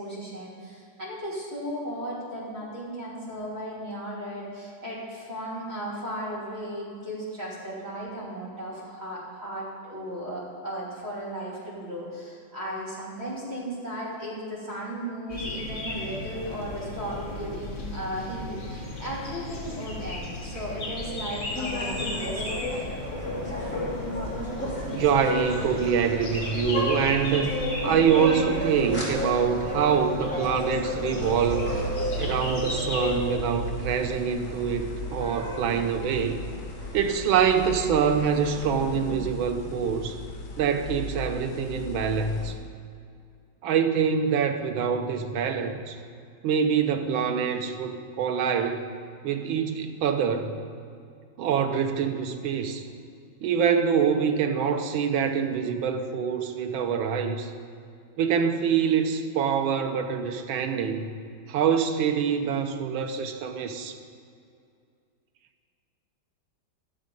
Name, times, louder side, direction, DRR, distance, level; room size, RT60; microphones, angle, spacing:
voice 1, 0.0-22.6 22.9-23.0, equal, 30° right, -7 dB, 3.1 m, -36 dB
sound 1, 15.3-33.2, left 1 dB, 30° left, 1.3 m, -34 dB
sound 2, 21.5-39.1, left 1 dB, 5° left, 2.5 m, -35 dB
voice 2, 24.9-27.6 27.8-31.7 32.2-34.8 35.1-36.4 36.9-40.2 40.6-42.5 43.6-46.0 46.4-48.8 49.2-50.5 51.4-52.8 53.4-57.5 58.2-61.1 61.5-64.0, right 7 dB, 85° right, 6 dB, 1.5 m, -25 dB
sound 3, 31.2-42.5, left 1 dB, 80° left, 2.0 m, -37 dB
12.5 x 7.2 x 5.2 m, 2.3 s
omnidirectional pair, 2.2 m